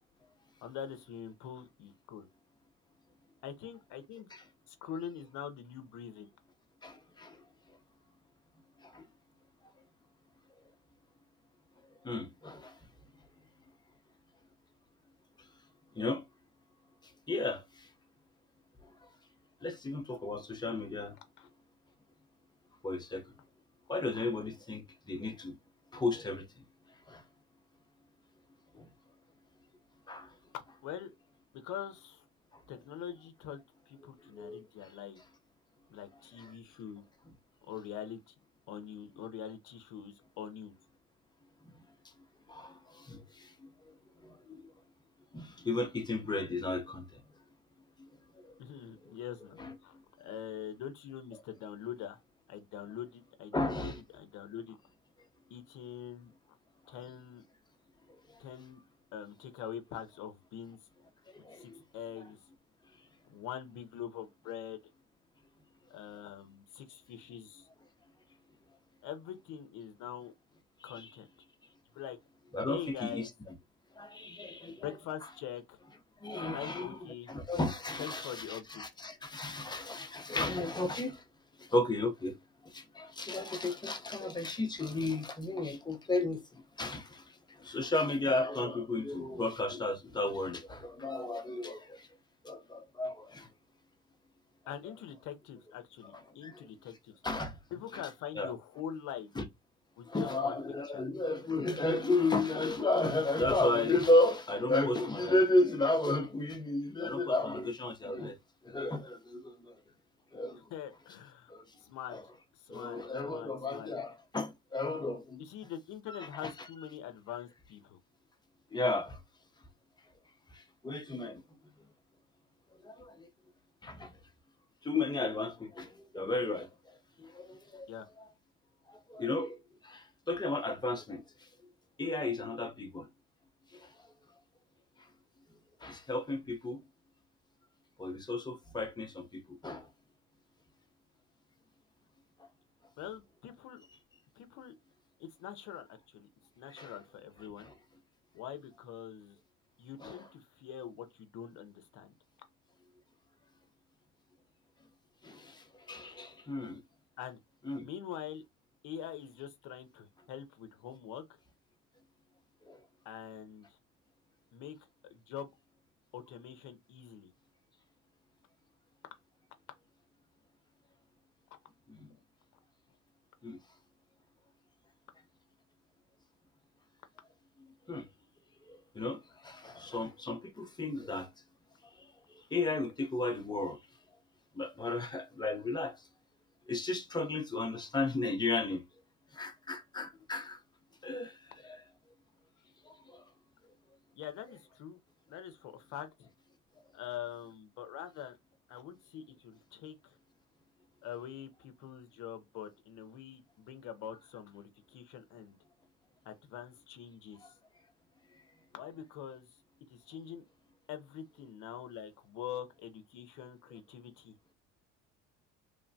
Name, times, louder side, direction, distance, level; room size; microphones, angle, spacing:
voice 1, 0.6-2.3 3.4-4.3 4.7-6.3 21.4-21.5 24.2-24.3 30.8-31.1 31.5-32.2 32.7-35.2 35.9-37.0 37.7-38.3 38.7-40.8 48.6-52.2 52.5-54.8 55.5-56.3 56.9-57.4 58.4-58.8 59.1-60.8 61.5-62.4 63.3-64.8 65.9-67.7 69.0-70.3 70.8-71.3 71.9-72.2 72.7-73.3 74.6-75.8 76.5-77.3 78.0-78.8 94.7-97.1 97.7-99.3 100.0-100.6 100.9-101.0 110.5-111.5 111.8-113.9 115.4-118.0 127.9-128.1 143.0-143.9 144.4-144.7 145.2-146.3 146.6-147.7 148.3-149.4 149.8-152.1 157.2-157.4 157.8-158.4 158.8-161.2 163.0-163.8 164.5-164.8 165.1-165.5 166.1-167.3 194.2-195.0 195.3-196.3 196.9-198.4 198.7-200.2 201.0-205.6 206.3-207.5 208.7-209.5 209.9-210.4 210.9-214.3, left 10 dB, 60° left, 0.6 m, -44 dB
voice 2, 6.8-7.4 8.8-9.0 12.0-12.8 16.0-16.2 17.3-17.9 19.6-21.1 22.8-23.2 23.9-25.5 25.9-26.5 27.1-27.2 28.7-28.9 30.1-30.3 34.4-34.6 42.5-43.5 44.2-44.4 45.3-47.0 48.4-48.5 49.6-49.7 53.5-54.0 61.3-61.8 70.9-71.1 72.5-73.3 74.0-74.9 76.2-77.0 77.3-81.2 81.6-82.3 82.6-86.4 86.8-92.1 92.4-93.5 96.4-96.6 97.2-97.6 97.9-98.0 98.4-98.5 99.4-99.5 100.0-108.4 108.6-109.5 110.3-110.6 111.5-111.6 112.1-112.2 112.7-115.4 116.1-116.5 118.7-119.2 120.5-121.4 122.8-123.3 123.8-124.1 124.8-126.7 127.2-127.9 128.9-129.6 129.8-131.2 132.0-133.1 133.7-133.9 135.8-136.8 138.0-139.9 146.8-146.9 147.6-147.7 150.0-150.2 155.2-156.8 157.7-157.9 162.6-162.8 171.9-172.1 173.4-173.6 177.9-178.1 178.6-181.3 182.3-183.8 184.6-186.0 186.7-188.8 189.3-190.6 191.0-191.4 191.6-191.8 192.9-193.2 207.4-207.5, left 2 dB, 15° left, 0.6 m, -33 dB
3.1 x 2.1 x 2.6 m
supercardioid pair, 90°, 34 cm